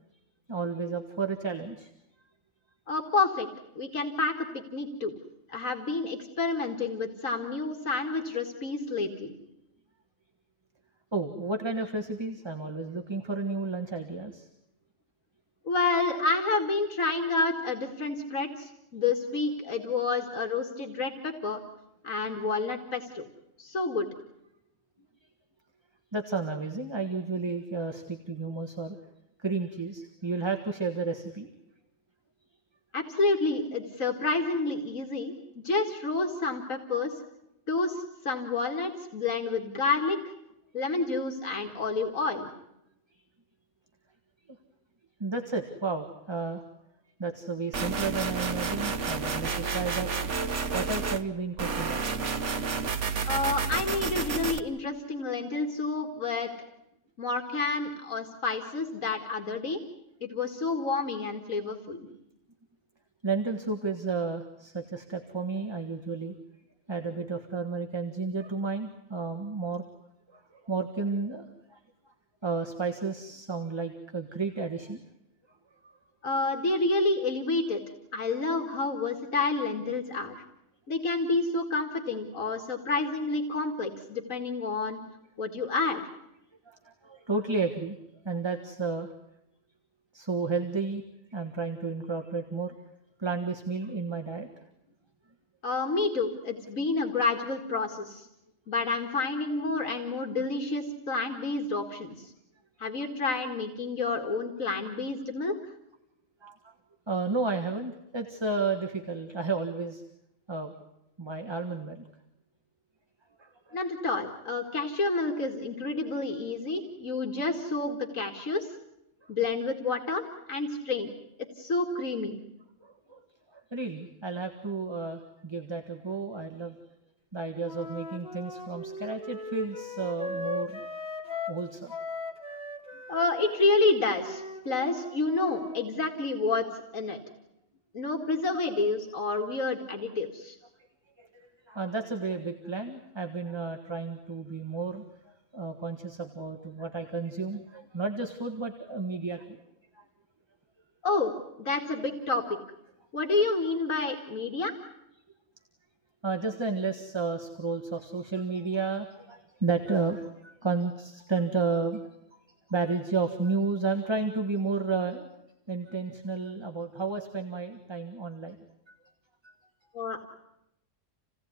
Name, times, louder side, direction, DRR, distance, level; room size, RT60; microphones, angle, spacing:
voice 1, 0.5-1.9 11.1-14.5 26.1-29.0 29.4-31.5 45.2-46.6 47.2-50.1 50.7-52.0 63.2-66.3 66.9-69.8 70.3-71.8 72.4-75.0 75.8-75.9 86.6-88.0 88.2-89.1 90.1-91.0 91.3-92.7 93.2-94.5 106.4-106.7 107.1-110.0 110.5-110.7 111.2-112.0 113.4-113.8 119.2-119.3 122.8-123.2 123.5-126.8 127.3-130.9 131.5-131.9 132.5-132.6 132.9-133.0 141.2-145.0 145.5-149.6 149.9-150.0 156.2-162.0 162.3-162.4 162.7-165.3 165.7-168.5 168.9-169.0 169.4-169.5, right 4 dB, 20° right, 4 dB, 1.7 m, -32 dB
voice 2, 2.9-3.5 3.8-5.2 5.5-9.3 15.7-21.6 22.0-23.2 23.6-24.1 32.9-37.2 37.7-40.3 40.7-42.5 53.2-56.5 57.2-59.8 60.2-62.0 76.2-77.8 78.1-80.4 80.9-85.0 85.4-86.0 95.6-98.3 98.7-102.3 102.8-105.5 113.7-118.7 119.3-120.2 120.5-121.1 121.6-122.4 133.1-137.2 137.9-140.6 151.0-151.3 151.6-152.6 153.1-154.7 169.9-170.2, left 3 dB, 90° left, 4 dB, 2.5 m, -29 dB
sound 1, 47.7-51.2 51.6-54.6, right 5 dB, 65° right, 1.5 m, -30 dB
Wind instrument woodwind instrument, 127.6-131.6 131.9-135.8, left 2 dB, 5° right, 3.6 m, -38 dB
28.5 x 17.5 x 9.6 m, 0.84 s
omnidirectional pair, 1.4 m